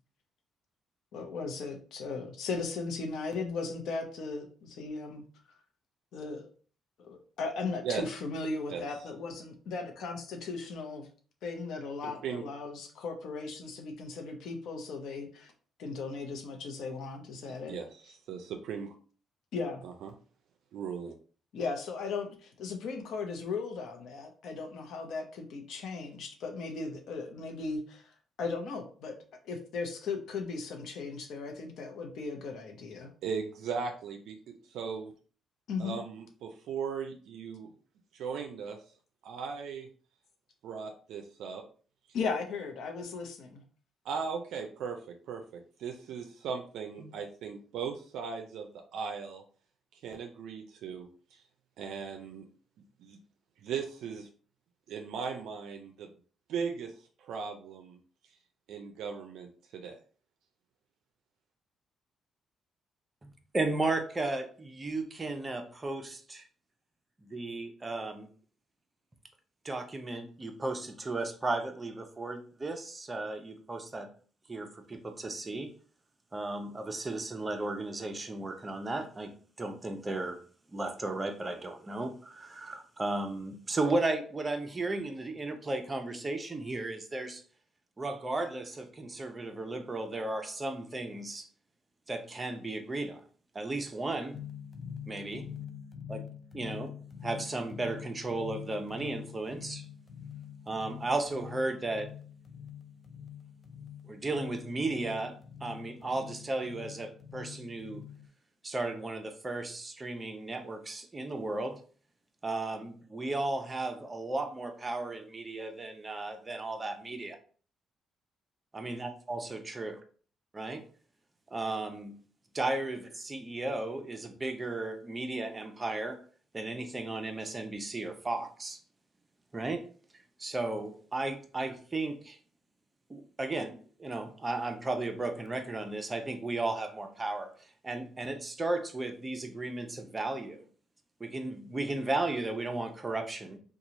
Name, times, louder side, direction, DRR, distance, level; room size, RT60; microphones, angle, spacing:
voice 1, 1.1-5.2 6.1-6.5 7.0-11.1 11.4-15.5 15.8-17.8 19.5-19.8 21.5-28.1 28.4-29.1 29.4-33.1 35.7-36.0 42.1-43.6, left 4 dB, 75° left, 4 dB, 0.7 m, -37 dB
voice 2, 12.0-12.4 17.7-18.9 19.8-20.1 20.7-21.1 33.2-35.1 35.8-37.7 38.1-38.8 39.2-39.9 40.6-41.6 44.0-49.4 49.9-51.4 51.8-52.5 53.0-53.2 53.6-54.3 54.9-56.1 56.5-58.0 58.7-60.0, right 6 dB, 80° right, 3 dB, 0.4 m, -38 dB
voice 3, 63.5-66.5 67.2-68.3 69.6-74.1 74.5-75.7 76.3-80.4 80.7-87.4 88.0-91.5 92.1-93.2 93.5-94.3 95.1-95.4 96.1-96.2 96.5-96.9 97.2-99.8 100.7-102.1 104.1-108.0 108.6-111.8 112.4-117.4 118.7-119.9 120.5-120.8 121.5-122.2 122.5-126.2 126.5-128.8 129.5-129.8 130.4-132.4 133.1-140.6 141.2-143.6, right 2 dB, 25° right, 5 dB, 0.6 m, -35 dB
sound 1, 94.3-108.3, left 8 dB, 40° left, 0.4 m, -45 dB
2.9 x 2.3 x 3.9 m, 0.42 s
cardioid pair, 90°, 0 cm